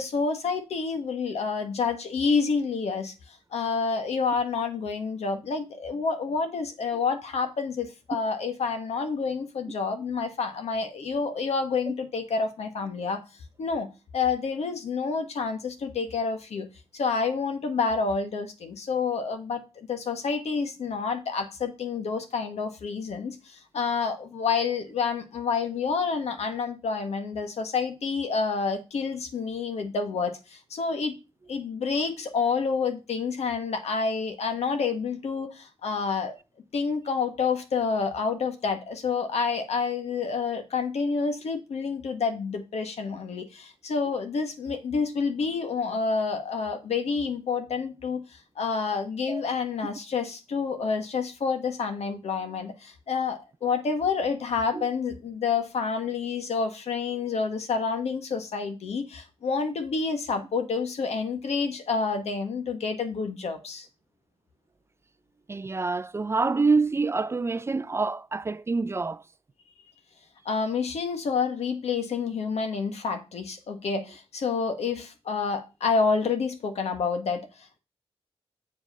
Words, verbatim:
society will uh, judge easily us. Uh, you are not going job, like what what is uh, what happens if uh, if I am not going for job, my fa- my you you are going to take care of my family, yeah? No, uh, there is no chances to take care of you, so I want to bear all those things. So uh, but the society is not accepting those kind of reasons. Uh, while um, while we are on unemployment, the society uh, kills me with the words. So it it breaks all over things, and I am not able to uh, think out of the out of that. So i i uh, continuously pulling to that depression only. So this mi- this will be uh, uh, very important to uh, give an uh, stress to uh, stress for this unemployment. uh, Whatever it happens, the families or friends or the surrounding society want to be supportive, so encourage uh, them to get a good jobs. Yeah, so how do you see automation uh, affecting jobs? Uh, machines are replacing human in factories. Okay, so if uh, I already spoken about that.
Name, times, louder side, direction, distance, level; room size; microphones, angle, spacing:
voice 1, 0.0-13.2 13.6-16.7 16.9-31.1 31.5-36.4 36.7-63.9 70.4-77.8, left 5 dB, 85° left, 1.4 m, -28 dB
voice 2, 65.5-69.2, right 4 dB, 25° right, 0.4 m, -26 dB
7.5 x 5.1 x 5.4 m
wide cardioid pair, 135°, 11 cm